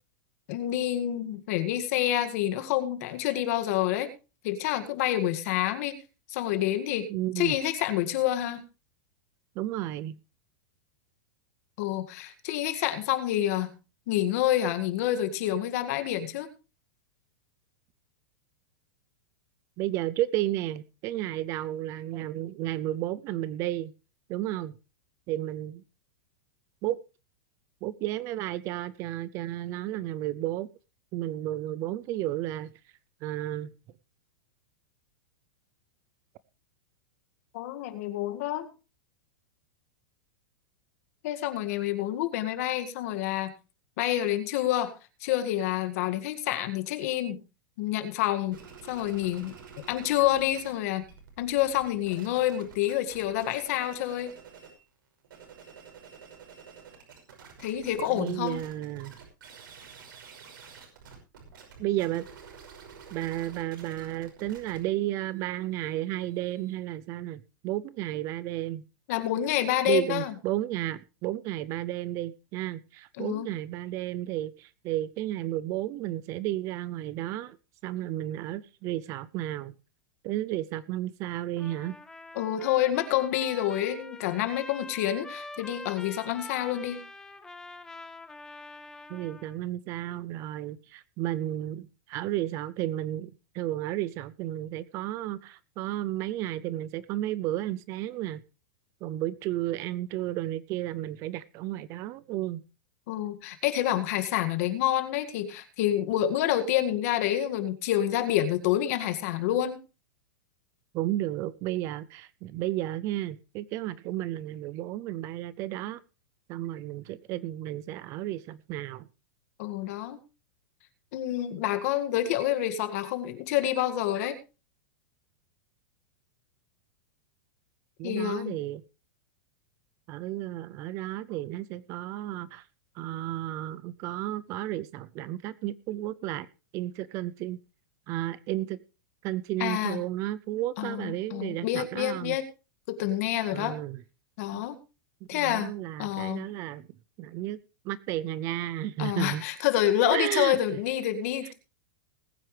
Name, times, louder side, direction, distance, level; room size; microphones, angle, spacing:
voice 1, 0.5-4.1 4.4-5.9 6.3-7.1 7.4-8.6 11.8-13.7 14.1-16.5 37.5-38.7 41.2-43.5 44.0-44.9 45.2-47.4 47.8-48.6 48.9-49.5 49.9-51.0 51.4-54.3 57.6-58.6 69.1-70.3 73.2-73.5 82.4-87.0 103.1-109.8 119.6-120.2 121.1-124.4 128.0-128.6 139.6-140.0 140.8-142.4 142.9-143.8 144.4-144.8 145.3-145.7 146.0-146.5 149.0-151.5, left 12 dB, 45° left, 2.0 m, -28 dB
voice 2, 7.1-7.6 9.6-10.1 19.8-23.9 24.3-24.7 25.3-25.8 26.8-27.0 27.8-30.7 31.1-32.7 33.2-33.7 58.1-59.1 61.8-62.3 63.1-68.8 69.9-77.6 77.8-79.7 80.2-81.9 89.1-98.4 99.0-102.6 110.9-116.0 116.5-119.1 128.0-128.8 130.1-132.6 133.0-136.5 136.7-137.6 138.1-138.8 139.2-142.4 143.5-144.0 144.5-144.6 145.3-146.9 147.2-147.6 147.8-149.4 150.1-150.6, right 14 dB, 30° right, 0.5 m, -32 dB
sound 1, 48.5-50.7 51.0-54.8 55.2-66.7, right 6 dB, 90° right, 5.6 m, -50 dB
Trumpet, 81.5-89.6, left 3 dB, 5° left, 0.9 m, -45 dB
20.0 x 9.2 x 3.3 m
supercardioid pair, 165°, 11 cm